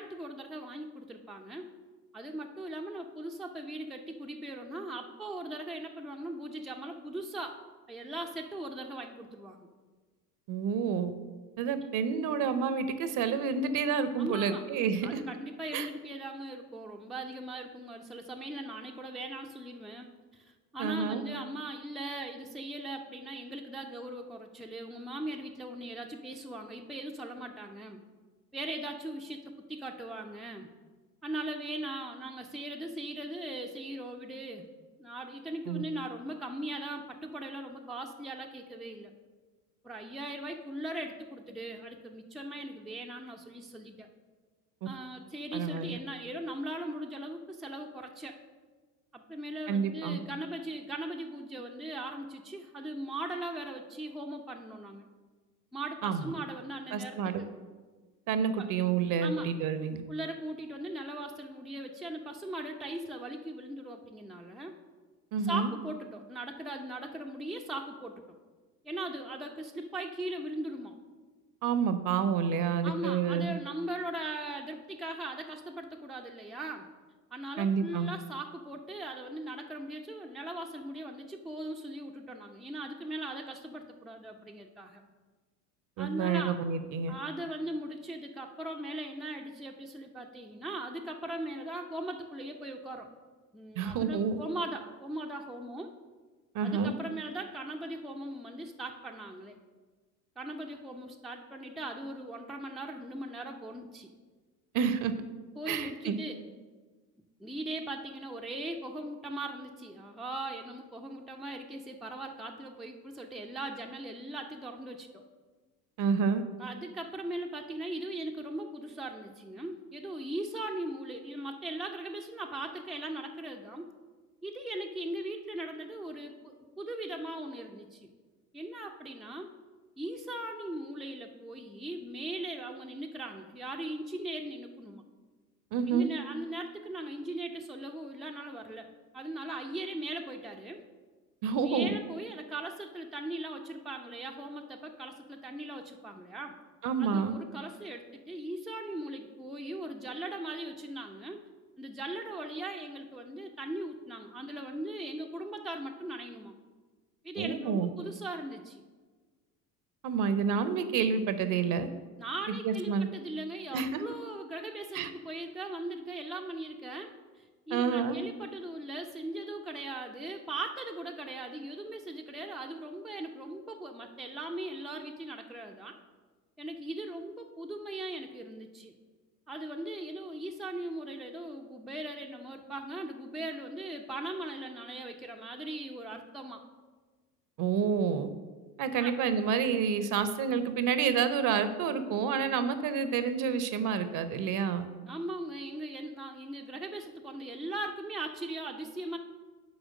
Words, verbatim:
வருஷத்துக்கு ஒரு தடவை வாங்கி குடுத்துருப்பாங்க. அது மட்டும் இல்லாம நம்ம புதுசா இப்ப வீடு கட்டி குடிபெயர்றோம்னா, அப்போ ஒரு தடவை என்ன பண்ணுவாங்கன்னா, பூஜை ஜாமான்லாம் புதுசா எல்லா செட்டும் ஒரு தடவை வாங்கி குடுத்துருவாங்க. ஓ! அதான் பெண்ணோட அம்மா வீட்டுக்கு செலவு இருந்துட்டே தான் இருக்கும் போல ஆமாமா. இருக்கே. அது கண்டிப்பா இருந்துகிட்டே தாங்க இருக்கும். ரொம்ப அதிகமா இருக்குங்க. சில சமயங்கள்ல நானே கூட வேணான்னு சொல்லிருவேன். ஆனா ஆஹா. வந்து அம்மா இல்ல, இது செய்யல அப்டின்னா எங்களுக்கு தான் கௌரவ குறைச்சலு. உங்க மாமியார் வீட்ல உன்ன ஏதாச்சும் பேசுவாங்க. இப்ப எதுவும் சொல்ல மாட்டாங்க. வேற ஏதாச்சும் விஷயத்துல குத்தி காட்டுவாங்க. அதனால வேணாம். நாங்க செய்றது செய்றது செய்றோம் விடு. நான் இத்தனைக்கும் வந்து ம். நான் ரொம்ப கம்மியா தான் பட்டு புடவைலாம் ரொம்ப காஸ்ட்லியாலாம் கேட்கவே இல்ல. ஒரு ரூ. 5000க்குள்ளர எடுத்து குடுத்துடு. அதுக்கு மிச்சமா எனக்கு வேணான்னு நான் சொல்லி சொல்லிட்டேன். ஓ! ஆ சரின்னு சொல்லிட்டு பரவால்ல. என்ன ஏதோ நம்மளால முடிஞ்ச அளவுக்கு செலவு குறைச்சேன். அப்புறமேல வந்து கண்டிப்பா. கணபதி கணபதி பூஜை வந்து ஆரம்பிச்சுச்சு. அது மாடெல்லா வேற வச்சு ஹோமம் பண்ணோம் நாங்க. மாடு பசு ஆமா. மாட வந்து அந்த பசுமாடு. நேரத்துக்கு ப கன்னுக்குட்டியும் உள்ள ஆமா. கூட்டிட்டு வருவீங்க. உள்ளார கூட்டிட்டு வந்து நிலவாசல் முடிய வச்சு, அந்த பசுமாடு டைல்ஸ்ல வழுக்கி விழுந்துடும் அப்படிங்கிறனால, ம்ஹ்ம். சாக்கு போட்டுட்டோம். நடக்கிற அது நடக்கிற முடிய சாக்கு போட்டுட்டோம். ஏன்னா, அது அதற்கு ஸ்லிப் ஆயி கீழ விழுந்துடுமாம். ஆமா. பாவம் இல்லையா? அதுக்கு ஆமா. அது நம்பளோட திருப்திக்காக அத கஷ்டப்படுத்தக்கூடாது இல்லையா? அதனால கண்டிப்பா. ஃபுல்லா சாக்கு போட்டு அத வந்து நடக்கிற முடியாச்சு நிலவாசல் முடிய வந்துச்சு. போதும்னு சொல்லி விட்டுட்டோம் நாங்க. ஏன்னா, அதுக்கு மேல அத கஷ்டப்படுத்தக்கூடாது அப்படிங்கிறதுக்காக. ரொம்ப அதனால அழகா பண்ணியிருக்கீங்க. அத வந்து முடிச்சதுக்கு அப்புறம் மேல என்ன ஆயிடுச்சு அப்படின்னு சொல்லி பார்த்தீங்கன்னா, அதுக்கப்புறம் மேல தான் ஹோமத்துக்குள்ளேயே போய் உட்கார்றோம். ம் முதல்ல ஓ! கோமாதா கோமாதா ஹோமம். ஆஹா. அதுக்கப்புறமேல தான் கணபதி ஹோமம் வந்து ஸ்டார்ட் பண்ணாங்களே. கணபதி ஹோமம் ஸ்டார்ட் பண்ணிட்டு அது ஒரு ஒன்றரை மணி நேரம், ரெண்டு மணி நேரம் போணுச்சு. போய் முடிச்சுட்டு வீடே பார்த்தீங்கன்னா, ஒரே புகை மூட்டமா இருந்துச்சு. ஆஹா! என்னமோ புகை மூட்டமா இருக்கே! சரி பரவால்ல காத்துல போய்க்கும்னு சொல்லிட்டு எல்லா ஜன்னல் எல்லாத்தையும் தொறந்து வச்சுட்டோம். ஆஹா. அதுக்கப்புறமேலு பார்த்தீங்கன்னா, இதுவும் எனக்கு ரொம்ப புதுசா இருந்துச்சுங்க. ஏதோ ஈசான்ய மூலை இது மத்த எல்லா கிரகபேசமும் நான் பார்த்துருக்கேன். எல்லாம் நடக்கிறது தான். இது எனக்கு எங்க வீட்ல நடந்தது ஒரு பு புதுவிதமா ஒண்ணு இருந்துச்சு. என்ன அப்படின்னா, ஈசானி மூலையில போயி மேலே அவங்க நின்னுக்கிறாங்க. யாரு இன்ஜினியர் நின்னுக்கணுமா. எங்க ம்ஹ்ம். நே அந்த நேரத்துக்கு நாங்க இன்ஜினியர்ட்ட சொல்லவும் இல்ல. அதனால வரல. அதனால ஐயரே மேல போயிட்டாரு. மேல ஓ! போய் அந்த கலசத்துல தண்ணிலாம் வச்சிருப்பாங்க இல்லையா? ஹோமத்தப்ப கலசத்துல தண்ணிலாம் வச்சிருப்பாங்க இல்லையா? ஆமா. அந்த ஒரு கலசம் எடுத்துட்டு ஈசானி மூலைக்கு போயி ஒரு ஜல்லடை மாரி வச்சிருந்தாங்க. அந்த ஜல்லடை வழியா எங்களுக்கு வந்து தண்ணி ஊத்துனாங்க. அதுல வந்து எங்க குடும்பத்தார் மட்டும் நனையணுமாம். இது எனக்கு ரொம்ப ஓ! புதுசா இருந்துச்சு. ஆமா. இது நானுமே கேள்விப்பட்டதே இல்ல. நானே வித்தியாசமா இருக்கு. கேள்விப்பட்டது இல்லங்க. அவ்ளோ கிரகபேசத்துக்கு போயிருக்கேன், வந்திருக்கேன், எல்லாம் பண்ணியிருக்கேன். இது ஆஹா. நான் கேள்விப்பட்டதும் இல்ல, செஞ்சதும் கிடையாது, பார்த்தது கூட கிடையாது. எதுவுமே செஞ்சது கிடையாது. அது ரொம்ப எனக்கு ரொம்ப பு மத்த எல்லாமே எல்லார் வீட்லயும் நடக்கிறது தான். எனக்கு இது ரொம்ப புதுமையா எனக்கு இருந்துச்சு. அது வந்து ஏதோ ஈசானிய முறையில ஏதோ குபேரர் என்னமோ இருப்பாங்க. அந்த குபேரர் வந்து பணமழையில நனைய வைக்கிற மாதிரி ஒரு அர்த்தமா. ஓ! அ கண்டிப்பா இந்த மாரி சாஸ்திரங்களுக்கு பின்னாடி ஏதாவது ஒரு அர்த்தம் இருக்கும். ஆனா, நமக்கு அது தெரிஞ்ச விஷயமா இருக்காது இல்லையா? ஆமாங்க. எங்க என் நான் எங்க கிரகபேசத்துக்கு வந்த எல்லாருக்குமே ஆச்சரியம், அதிசயமா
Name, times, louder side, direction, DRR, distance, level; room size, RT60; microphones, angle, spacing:
voice 1, 0.0-1.7 2.1-7.6 7.9-9.7 14.2-14.6 15.0-28.0 28.5-30.7 31.2-34.7 35.0-39.1 39.8-44.1 44.8-48.4 49.1-55.1 55.7-57.5 58.6-58.7 59.2-59.5 60.1-64.7 65.4-68.2 68.8-71.0 72.8-76.9 77.3-85.0 86.0-86.6 87.1-93.1 93.5-95.9 96.6-99.6 100.4-104.1 105.6-106.4 107.4-115.2 116.6-123.9 124.4-128.1 128.5-129.5 130.0-135.0 135.9-140.8 141.6-146.5 147.0-151.5 151.8-156.5 157.2-158.8 162.2-176.0 176.6-179.0 179.5-186.6 189.0-189.1 195.0-199.2, right 1 dB, ahead, 2 dB, 0.5 m, -39 dB
voice 2, 10.5-11.1 11.6-15.2 15.7-15.9 20.8-21.2 35.7-35.8 45.5-45.9 49.7-50.2 56.0-56.3 56.9-57.4 58.3-60.0 65.3-65.7 71.6-73.5 77.6-78.1 86.0-87.1 93.8-94.4 96.5-96.9 104.7-105.1 105.7-106.2 116.0-116.4 135.7-136.1 141.4-141.9 146.8-147.3 157.4-157.9 160.0-161.9 162.5-163.1 163.7-164.0 164.9-165.1 167.7-168.2 187.6-188.3 188.8-194.9, right 6 dB, 40° right, 11 dB, 0.7 m, -29 dB
7.1 x 5.0 x 6.3 m, 1.3 s
figure-of-eight pair, 65°, 48 cm